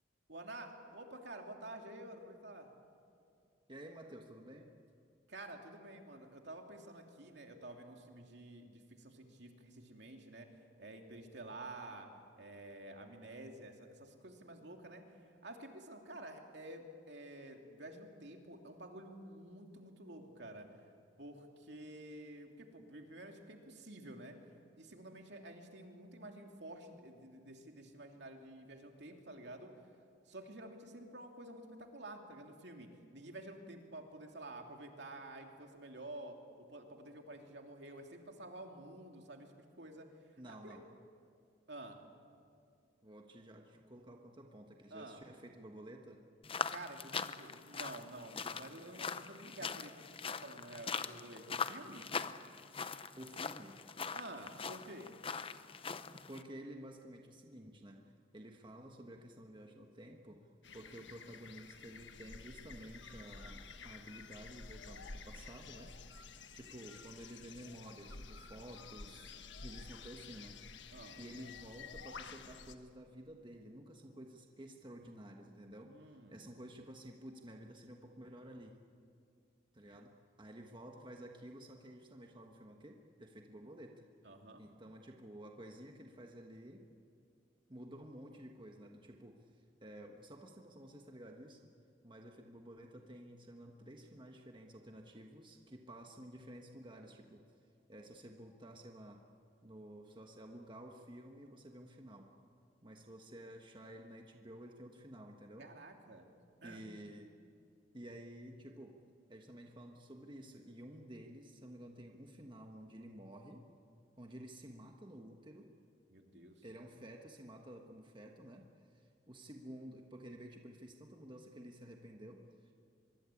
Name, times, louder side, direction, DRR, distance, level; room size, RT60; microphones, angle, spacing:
voice 1, 0.3-2.7 5.3-10.5 10.8-12.1 12.4-15.0 15.4-20.7 21.2-24.4 24.8-29.7 30.3-40.1 40.5-40.8 41.7-42.0 44.9-45.2 46.7-52.1 54.1-55.1 70.9-71.2 75.8-76.4 79.9-80.0 84.2-84.6 105.6-106.3 106.6-106.8 116.1-116.6, right 1 dB, 70° right, 3 dB, 2.9 m, -50 dB
voice 2, 3.7-4.7 40.4-40.8 43.0-46.2 53.2-54.1 56.3-60.5 60.7-66.0 66.5-70.8 71.2-76.0 76.3-78.8 79.7-84.0 84.6-86.9 87.7-91.7 92.0-97.4 97.9-99.2 99.6-102.3 102.8-105.7 106.6-107.3 107.9-109.0 109.3-113.7 114.2-115.7 116.6-122.7, right 1 dB, 25° right, 2 dB, 1.4 m, -52 dB
sound 1, 46.4-56.4, left 5 dB, 30° left, 0.7 m, -42 dB
sound 2, 60.6-72.8, left 4 dB, 85° left, 1.4 m, -51 dB
24.5 x 23.0 x 8.5 m, 2.3 s
head